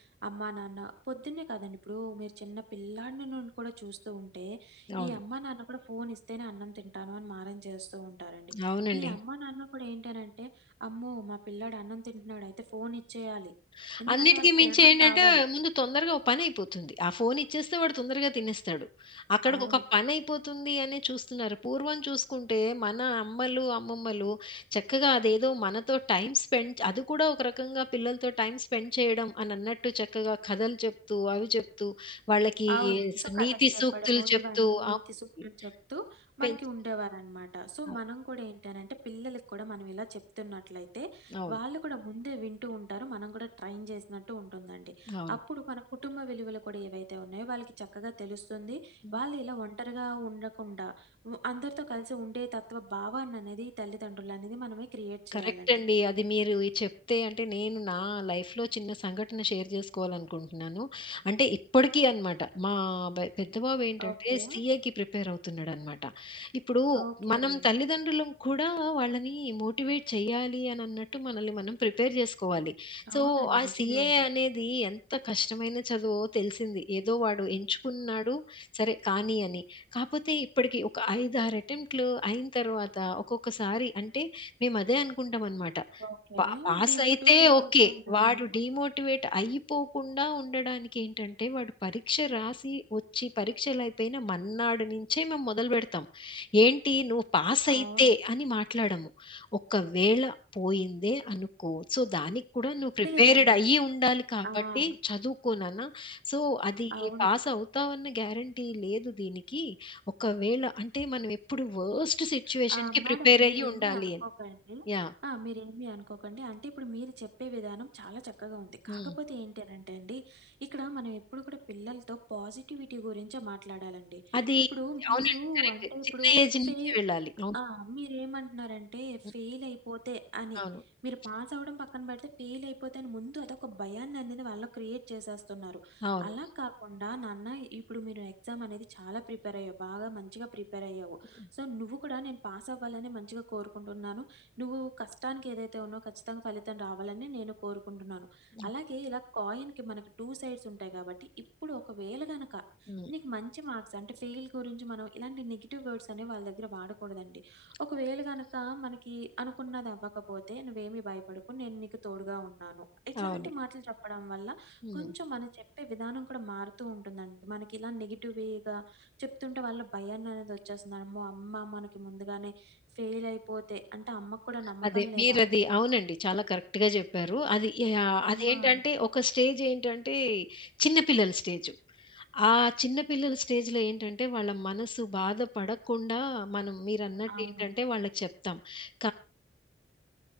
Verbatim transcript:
అమ్మా, నాన్న పొద్దున్నే కాదండి. ఇప్పుడు మీరు చిన్న పిల్లాడి నుండి కూడా చూస్తూ ఉంటే, ఈ అవును. అమ్మా, నాన్న కూడా ఫోను ఇస్తేనే అన్నం తింటాను అని మారం చేస్తూ ఉంటారండి. ఈ అవునండి. అమ్మా, నాన్న కూడా ఏంటనంటే, అమ్మో! మా పిల్లాడు అన్నం తింటున్నాడు అయితే ఫోను ఇచ్చేయాలి. ఎందుకంటే అన్నిటికి వాళ్ళకి మించి తినడం ఏంటంటే కావాలి. ముందు తొందరగా ఓ పనయిపోతుంది. ఆ ఫోన్ ఇచ్చేస్తే వాడు తొందరగా తినేస్తాడు. అక్కడికొక అవును. పనయిపోతుంది అనే చూస్తున్నారు. పూర్వం చూసుకుంటే మన అమ్మలు, అమ్మమ్మలు చక్కగా అదేదో మనతో టైమ్ స్పెండ్ అది కూడా ఒక రకంగా పిల్లలతో టైమ్ స్పెండ్ చేయడం అనన్నట్టు చక్కగా కథలు చెప్తూ, అవి చెప్తూ వాళ్ళకి అవును. స్ సో, కథలు నీతి చెప్పడము, సూక్తులు చెప్తూ ఇవన్నీ ఆహ్, నీతి సూక్తులు చెప్తూ మనకి పెంచ్ ఉండేవారనమాట. సో, అ మనం కూడా ఏంటనంటే పిల్లలకి కూడా మనం ఇలా చెప్తున్నట్లయితే, అవును. వాళ్ళు కూడా ముందే వింటూ ఉంటారు. మనం కూడా ట్రైన్ చేసినట్టు ఉంటుందండి. అవును. అప్పుడు మన కుటుంబ విలువలు కూడా ఏవైతే ఉన్నాయో వాళ్ళకి చక్కగా తెలుస్తుంది. హ్మ్. వాళ్ళు ఇలా ఒంటరిగా ఉండకుండా ఉ అందరితో కలిసి ఉండే తత్వ భావాన్ననేది తల్లిదండ్రులనేది మనమే క్రియేట్ కరెక్ట్ చేయాలండి. అండి. అది మీరు చెప్తే అంటే నేను నా లైఫ్‌లో చిన్న సంఘటన షేర్ చేసుకోవాలనుకుంటున్నాను. అంటే ఇప్పటికి అన్నమాట. మా బె పెద్ద బాబు ఏంటంటే ఓకే. సీఏకి ప్రిపేర్ అవుతున్నాడన్నమాట. ఇప్పుడు ఓకే. మనం తల్లిదండ్రులం కూడా వాళ్ళని మోటివేట్ చేయాలి అని అన్నట్టు మనల్ని మనం ప్రిపేర్ చేసుకోవాలి. సో, అవునండి. ఆ నిజమే సీఏ అండి. అనేది ఎంత కష్టమైన చదువో తెలిసింది. ఏదో వాడు ఎంచుకున్నాడు సరే కానీ అని. కాపోతే ఇప్పటికి ఒక ఐదు, ఆరు అటెంప్ట్‌లు అయిన తర్వాత ఒక్కొక్కసారి అంటే మేమదే అనుకుంటామనమాట. ఓకే. ప పాసయితే డీమోటివేట్ అయిపోతూ ఓకే. వాడు ఉంటారేమో. డీమోటివేట్ అయిపోకుండా ఉండడానికి ఏంటంటే, వాడు పరీక్ష రాసి వచ్చి పరీక్షలయిపోయిన మన్నాడు నుంచే మేము మొదలుపెడతాం. ఏంటి నువ్వు పాసయితే అవును. అని మాట్లాడము. ఒకవేళ పోయిందే అనుకో, సో, దానికి కూడా నువ్వు ప్రిపేర్డ్ లేదండి. అయ్యి ఉండాలి ఆ! కాబట్టి చదువుకో నాన్న. సో, అది అవును. పాసవుతావన్న గ్యారంటీ లేదు దీనికి. ఒకవేళ అంటే మనం ఎప్పుడు వర్స్ట్ ఆ! సిట్యుయేషన్‌కి మేడం ప్రిపేర్ అయ్యి మీరేమి ఉండాలి అని. అనుకోకండి. యాహ్! ఆ! మీరేమి అనుకోకండి. అంటే ఇప్పుడు మీరు చెప్పే విధానం చాలా చక్కగా ఉంది. హ్మ్. కాకపోతే ఏంటి అనంటే అండి, ఇక్కడ మనం ఎప్పుడు కూడా పిల్లలతో పాజిటివిటీ గురించే మాట్లాడాలండి. అది ఇప్పుడు మీరు అవునండి. కరెక్ట్. అంటే చిన్న ఇప్పుడు ఏజ్ ఫె నుంచే వెళ్ళాలి. అవును. ఆ! మీరేమంటున్నారంటే హ్మ్. ఫెయిల్ అయిపోతే అని. అవును. మీరు పాస్ అవ్వడం పక్కన పెడితే ఫెయిల్ అయిపోతే అని ముందు అదొక భయాన్ననేది వాళ్ళలో క్రియేట్ చేసేస్తున్నారు. అవును. అలా కాకుండా నాన్న ఇప్పుడు మీరు ఎగ్జామ్ అనేది చాలా ప్రిపేర్ అయ్యావు. బాగా మంచిగా ప్రిపేర్ అయ్యావు. హ్మ్. సో, నువ్వు కూడా నేను పాస్ అవ్వాలని మంచిగా కోరుకుంటున్నాను. నువ్వు కష్టానికి ఏదైతే ఉన్నావో ఖచ్చితంగా ఫలితం రావాలని నేను కోరుకుంటున్నాను. హ్మ్. అలాగే ఇలా కాయిన్‌కి మనకు రెండు సైడ్స్ ఉంటాయి కాబట్టి, ఇప్పుడు ఒకవేళ గనక హ్మ్. నీకు మంచి మార్క్స్ అంటే ఫెయిల్ గురించి మనం ఇలాంటి నెగెటివ్ వర్డ్స్ అనేవి వాళ్ళ దగ్గర వాడకూడదండి. ఒకవేళ గనక మనకి అనుకున్నది అవ్వకపోతే నువ్వేమి భయపడకు. నేను నీకు తోడుగా ఉన్నాను. ఇట్లాంటి అవును. మాటలు చెప్పడం వల్ల హ్మ్. కొంచెం మనం చెప్పే విధానం కూడా మారుతూ ఉంటుందండి. మనకి ఇలా నెగెటివ్‌గా చెప్తుంటే వాళ్ళ భయాన్ననేది వచ్చేస్తుంది. అమ్మో! అమ్మ మనకి ముందుగానే ఫెయిల్ అయిపోతే అంటే అమ్మకు కూడా అదే. నమ్మకం లేదా? మీరది అవునండి. చాలా కరెక్ట్‌గా జెప్పారు. అది యాహ్! ఆ! అదేంటంటే ఒక స్టేజ్ ఏంటంటే చిన్న పిల్లల స్టేజు. ఆ చిన్న పిల్లల స్టేజ్‌లో ఏంటంటే వాళ్ళ మనసు బాధపడకుండా మనం అవును. మీరన్నట్టేంటంటే వాళ్ళకి చెప్తాం. క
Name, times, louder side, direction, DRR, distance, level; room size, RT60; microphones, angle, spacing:
voice 1, 0.0-10.5 10.8-13.5 14.0-15.4 19.5-19.8 32.7-55.7 64.0-64.6 66.9-67.7 73.1-74.1 86.0-88.4 97.7-98.1 103.0-103.6 104.4-104.9 106.9-107.3 112.7-114.9 115.2-124.4 124.7-126.3 126.7-126.9 127.5-130.6 131.0-151.2 151.6-152.6 153.1-175.4 178.3-178.8 187.3-187.6, right 2 dB, 70° right, 9 dB, 2.2 m, -39 dB
voice 2, 8.5-9.2 13.8-35.0 36.4-36.6 37.9-38.0 41.3-41.5 45.1-45.3 49.0-49.1 55.3-86.0 86.4-112.9 113.2-114.2 114.9-115.1 118.9-119.1 124.3-124.7 125.0-125.7 126.2-127.5 130.6-130.8 136.0-136.3 148.6-148.7 152.9-153.1 163.2-163.5 164.8-165.1 174.8-181.7 182.1-189.1, left 3 dB, 30° left, 14 dB, 1.0 m, -29 dB
20.0 x 14.0 x 3.2 m, 0.33 s
head